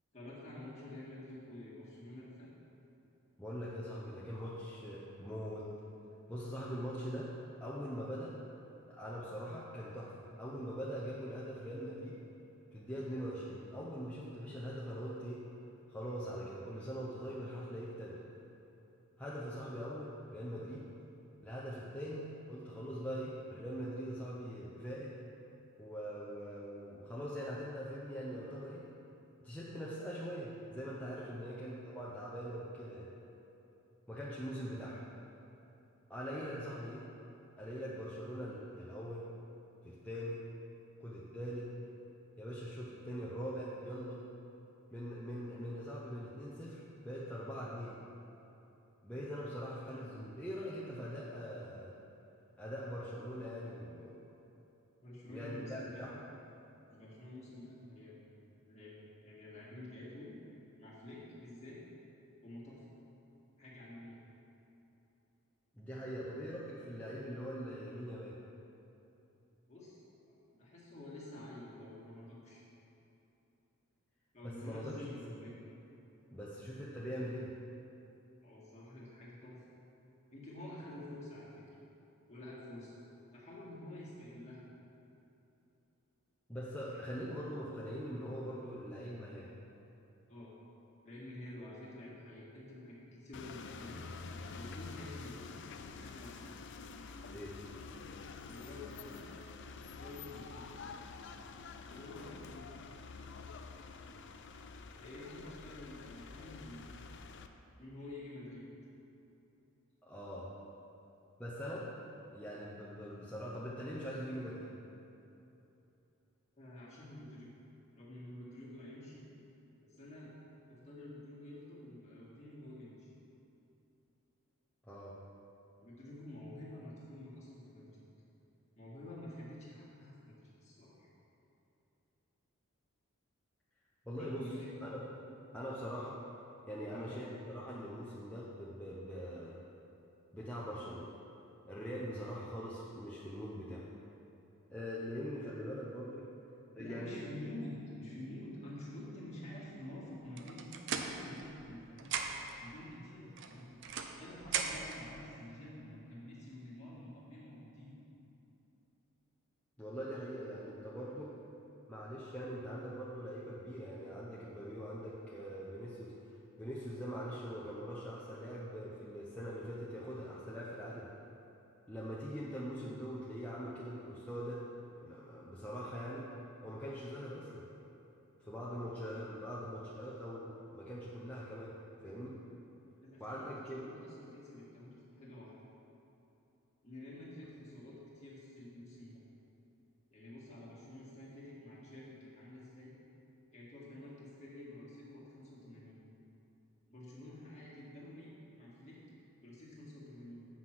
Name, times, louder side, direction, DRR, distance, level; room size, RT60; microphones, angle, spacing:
voice 1, 0.1-2.5 31.1-31.4 55.0-56.1 56.8-58.4 58.7-58.9 59.2-61.8 62.4-62.9 63.6-64.2 69.7-70.0 70.3-72.7 74.3-75.6 78.4-79.6 80.3-81.6 82.3-82.9 83.3-84.7 87.0-87.1 90.3-90.5 91.0-94.0 94.5-95.4 95.9-96.4 98.4-99.3 100.0-100.7 101.8-102.6 104.9-107.2 107.8-108.6 116.6-117.5 117.9-119.2 119.8-120.3 120.7-123.1 125.8-128.0 128.8-131.1 134.2-134.7 136.9-137.1 146.8-152.2 152.6-153.8 154.1-158.0 183.0-185.5 186.8-189.2 190.1-193.0 193.5-196.0 196.9-199.0 199.4-200.5, left 1 dB, 30° left, -7 dB, 1.9 m, -49 dB
voice 2, 3.4-5.7 6.3-7.3 7.6-8.4 8.9-12.2 12.7-15.4 15.9-18.2 19.2-20.9 21.4-25.1 25.8-28.9 29.4-33.1 34.1-35.0 36.1-37.0 37.6-39.3 39.8-40.4 41.0-41.7 42.4-44.2 44.9-48.0 49.0-52.0 52.6-54.3 55.3-56.2 65.7-68.4 74.4-75.4 76.3-77.5 86.5-89.5 97.2-97.5 110.0-110.5 111.4-111.9 112.3-114.7 124.8-125.1 134.1-134.5 134.8-135.0 135.5-136.2 136.7-139.6 140.3-141.1 141.7-143.9 144.7-146.2 146.7-147.2 159.8-161.3 161.9-171.1 171.9-174.6 175.0-176.3 176.6-177.6 178.4-181.7 182.0-182.4 183.2-183.8, equal, 5° left, -8 dB, 0.7 m, -42 dB
sound 1, 93.3-107.5, left 4 dB, 55° left, 0.4 m, -48 dB
sound 2, 150.4-151.7 152.0-152.6 153.4-155.0, right 6 dB, 55° right, 0.6 m, -38 dB
7.6 x 5.9 x 5.9 m, 2.9 s
head